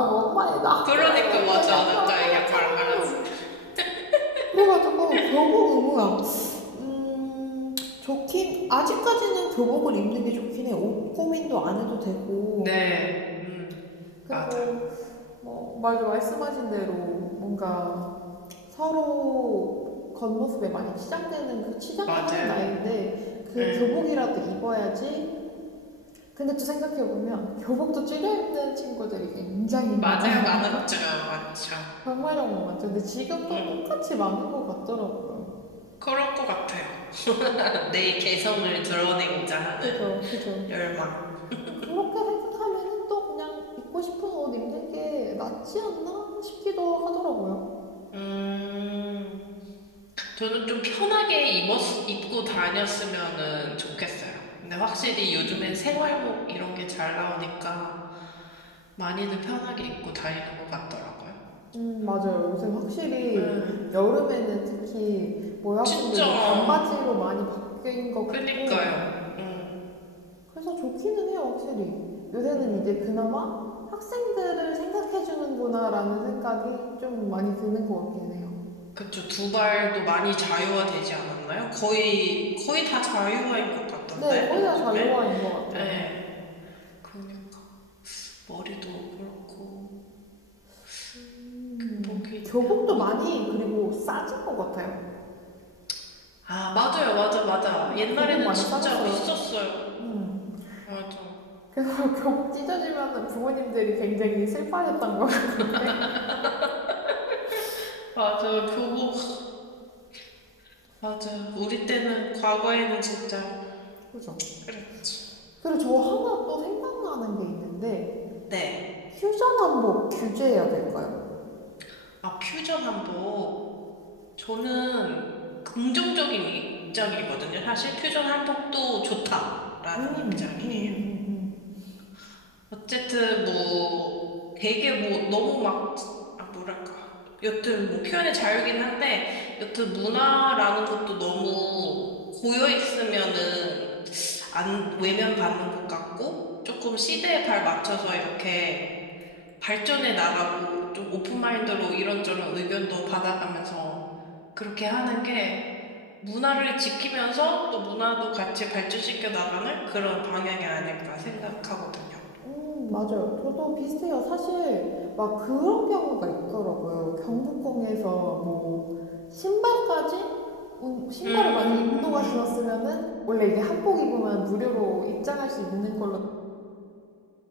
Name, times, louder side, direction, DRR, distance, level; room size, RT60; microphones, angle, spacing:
voice 1, 0.0-3.2 4.5-12.8 14.3-15.1 15.4-18.1 18.7-19.7 20.1-25.3 26.4-30.9 31.5-35.5 39.8-40.7 41.7-43.6 43.9-47.6 55.0-55.7 61.7-65.3 65.6-67.6 67.8-69.0 70.5-72.0 72.3-73.6 73.9-78.6 84.2-86.1 90.8-90.9 91.1-95.0 97.9-99.4 100.0-100.9 101.7-106.0 106.4-106.5 107.5-107.9 114.1-114.4 114.9-115.1 115.6-118.1 119.1-121.2 129.9-131.5 131.8-132.0 162.4-164.9 165.2-168.8 169.3-170.3 170.8-176.2, left 1 dB, 5° right, -2 dB, 1.2 m, -27 dB
voice 2, 0.9-3.6 4.1-4.7 5.1-5.4 12.6-13.7 14.3-14.6 22.1-22.6 23.6-23.9 30.0-31.9 33.5-33.7 36.0-39.9 40.2-41.2 48.1-49.5 50.2-61.4 63.3-63.9 65.8-66.8 68.3-69.1 69.4-69.8 72.5-72.8 79.0-86.2 86.6-87.6 88.0-89.3 89.6-90.0 90.8-91.1 91.9-92.4 92.9-93.0 96.4-100.0 100.9-101.4 105.3-105.4 107.0-109.4 110.1-110.3 111.0-113.8 114.7-115.2 118.5-118.8 121.9-122.1 122.4-123.5 124.4-125.3 125.7-126.6 126.9-129.4 129.8-130.9 132.1-132.4 132.9-134.2 134.6-136.0 136.4-137.1 137.4-146.3 146.6-148.8 149.6-154.0 154.6-155.6 156.2-162.2 171.2-172.4, left 1 dB, 20° left, -2 dB, 1.3 m, -27 dB
10.5 x 4.5 x 5.8 m, 2.5 s
wide cardioid pair, 60°, 46 cm